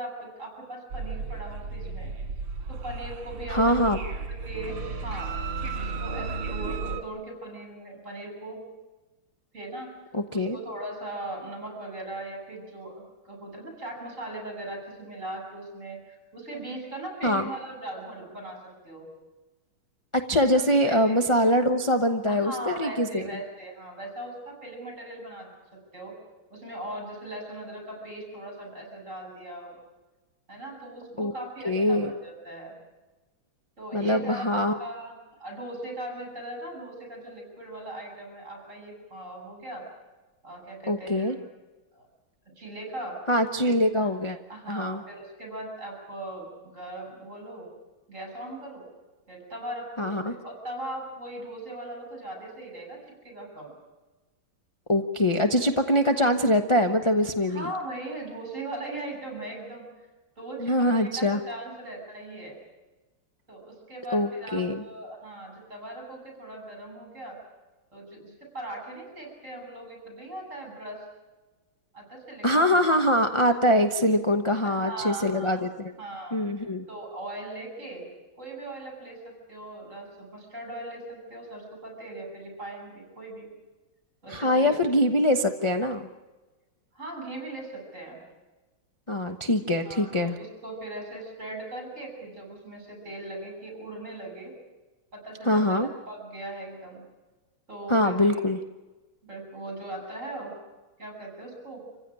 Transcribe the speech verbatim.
आप आपके पास पनीर पड़ा हुआ फ्रिज में, तो पनीर को भी आप हाँ हाँ। ऐसे हाँ चिप्स को ऐसे तोड़ तोड़ के पनीर पनीर को है ना, ओके। उसको थोड़ा सा नमक वगैरह या फिर जो होता है ना चाट मसाले वगैरह अच्छे से मिला के उसमें उसके बीच का ना फिलिंग हाँ। वाला डा- भर- बना सकते हो। अच्छा, जैसे अ, मसाला डोसा बनता है उस हाँ तरीके वैसे से। वैसे हाँ वैसा उसका फिलिंग मटेरियल बना सकते हो। उसमें और जैसे लहसुन अदरक का पेस्ट थोड़ा सा ऐसा डाल दिया, है ना, तो उस वो काफी ओके। अच्छा बन जाता है। तो ये मतलब था हाँ। आपका अ, डोसे का भी तरह ना, डोसे का जो लिक्विड वाला आइटम है आपका ये अ, हो गया। अ, क्या कहते ओके। हैं अ, चीले का। हाँ, फिर चीले का हो गया। हाँ हाँ फिर उसके बाद आप अ, ग- बोलो गैस ऑन करो, फिर तवा रखो हाँ उस पे, हाँ। और तवा आप वही डोसे वाला लो तो ज्यादा सही रहेगा, चिपकेगा कम। ओके, अच्छा, चिपकने का चांस रहता है मतलब इसमें भी। हाँ वही डोसे वाला ही आइटम है एकदम, तो वो हाँ, चिपकने का तो अच्छा। चांस रहता ही है। तो उसके बाद फिर ओके। आप अ, हाँ जो तवा रखोगे थोड़ा गर्म हो गया, तो जो जिससे पराठे नहीं सेकते हम लोग, एक नहीं आता है ब्रश, आता है हाँ सिलिकॉन हाँ हाँ वाला। हाँ, आता है एक सिलिकॉन का, हाँ, अच्छे हाँ से लगा हाँ देते हैं। हाँ। हम्म हम्म। तो ऑयल लेके, कोई भी ऑयल आप ले सकते हो, मस्टर्ड ऑयल ले सकते हो, सरसों का तेल या फिर रिफाइंड भी कोई भी, तो अच्छे हाँ, से या फिर घी भी ले सकते हैं ना। हाँ घी भी ले सकते हैं। हाँ, ठीक है हाँ ठीक है। तो उसको फिर ऐसे स्प्रेड करके, फिर जब उसमें से तेल लगे कि उड़ने लगे, पता चलने हाँ लगे ना हाँ पक गया है एकदम, तो हाँ, फिर वही बिल्कुल। फिर वो जो आता है वो क्या कहते हैं उसको,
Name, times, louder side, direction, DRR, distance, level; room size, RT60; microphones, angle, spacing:
voice 1, 0.0-2.1 2.7-3.7 4.1-5.3 5.8-8.6 9.5-9.9 10.3-19.1 20.5-21.1 22.3-26.1 26.5-29.8 30.5-32.7 33.8-39.9 40.4-41.4 41.9-42.1 42.6-43.2 43.6-43.7 44.0-44.1 44.5-47.7 48.1-48.8 49.3-53.0 53.2-53.7 56.1-56.3 57.4-59.8 60.4-62.6 63.5-67.4 67.9-71.0 71.9-72.8 74.6-75.7 76.0-76.4 76.9-78.0 78.4-83.5 84.2-84.7 86.9-88.2 89.8-94.5 95.1-97.0 97.7-98.4 99.2-100.5 101.0-102.0, right 1 dB, 35° right, 1 dB, 7.5 m, -39 dB
sound 1, 0.9-7.0, right 4 dB, 60° right, 2.8 m, -34 dB
voice 2, 3.5-4.0 10.1-10.6 17.2-17.5 20.3-23.3 31.2-31.3 31.6-32.1 33.9-34.7 40.9-41.4 43.3-44.4 44.7-45.0 50.0-50.3 54.9-57.7 60.6-61.4 64.1-64.8 72.4-75.9 76.3-76.9 84.3-86.1 89.1-90.3 95.4-95.9 97.9-98.6, left 1 dB, 30° left, 4 dB, 0.5 m, -23 dB
27.0 x 16.0 x 9.9 m, 1.2 s
omnidirectional pair, 2.3 m